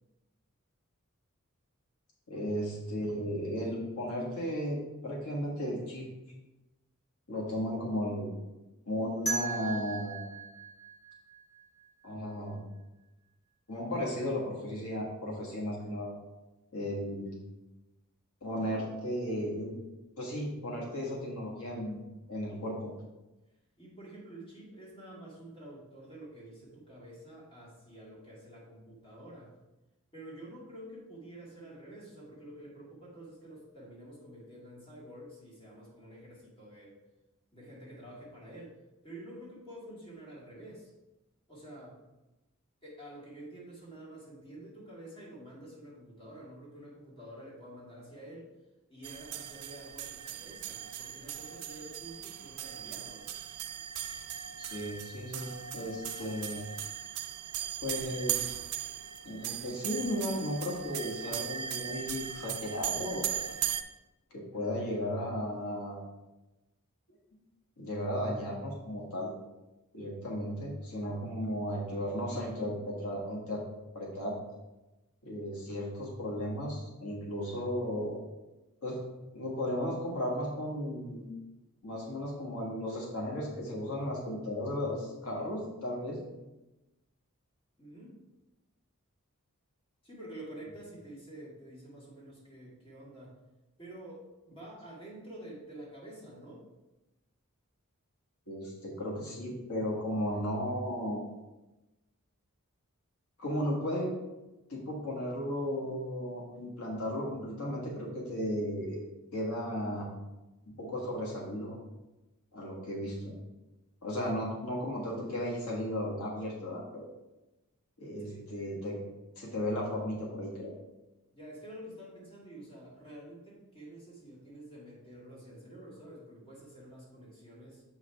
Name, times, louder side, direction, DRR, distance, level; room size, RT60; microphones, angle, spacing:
voice 1, 2.3-6.1 7.3-8.3 8.9-10.2 12.0-12.6 13.7-16.1 16.7-17.3 18.4-19.7 20.2-22.0 22.3-22.9 54.6-56.6 57.8-58.5 59.2-63.4 64.3-66.0 67.8-69.3 69.9-73.6 73.9-74.3 75.2-78.2 78.8-79.0 79.3-81.3 81.8-86.2 98.5-101.2 103.4-104.1 104.7-109.1 109.3-110.1 110.7-111.8 112.5-113.3 114.0-117.1 118.0-119.0 119.4-120.7, equal, 80° left, -3 dB, 1.4 m, -35 dB
sound 1, 9.3-12.1, right 3 dB, 55° left, 2.3 m, -38 dB
voice 2, 23.8-29.6 30.1-37.0 37.5-38.7 39.0-40.9 41.5-42.0 42.8-48.5 48.9-53.3 87.8-88.2 90.0-93.4 93.8-96.6 118.1-118.5 121.3-127.8, right 1 dB, 25° left, -6 dB, 2.2 m, -49 dB
sound 2, 49.0-63.8, right 11 dB, 90° right, 0.4 m, -38 dB
7.3 x 4.8 x 3.4 m, 1.0 s
head